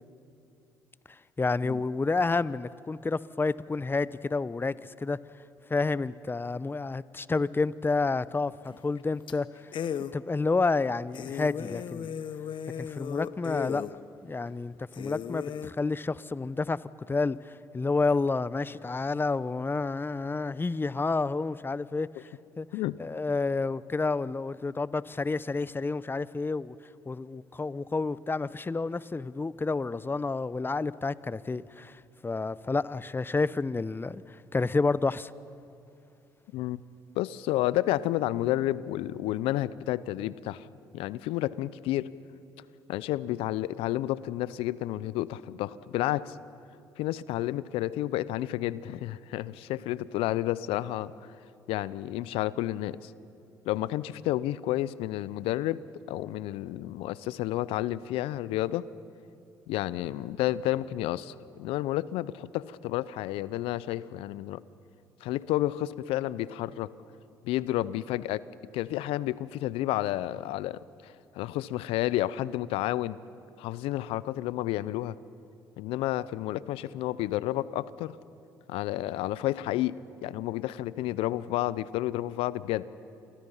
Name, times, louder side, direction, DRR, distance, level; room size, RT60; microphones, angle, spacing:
voice 1, 1.4-5.2 5.7-9.5 10.1-12.1 12.8-13.8 14.2-16.8 17.1-22.3 22.6-22.7 23.0-26.8 27.1-35.3, left 3 dB, 20° left, 18 dB, 0.8 m, -29 dB
sound 1, 8.7-9.0 9.3-9.4 9.7-10.1 10.6-10.7 11.1-13.9 14.5-14.6 14.9-15.7, left 8 dB, 55° left, 1.1 m, -36 dB
voice 2, 37.1-40.7 40.9-42.1 42.9-46.4 47.0-51.3 51.7-53.1 53.7-58.9 59.7-64.6 65.2-66.9 67.4-68.4 68.7-73.2 73.6-75.2 75.8-78.2 78.7-83.0, left 15 dB, 75° left, 18 dB, 0.7 m, -31 dB
29.5 x 24.0 x 5.7 m, 2.6 s
hypercardioid pair, 55°, 10 cm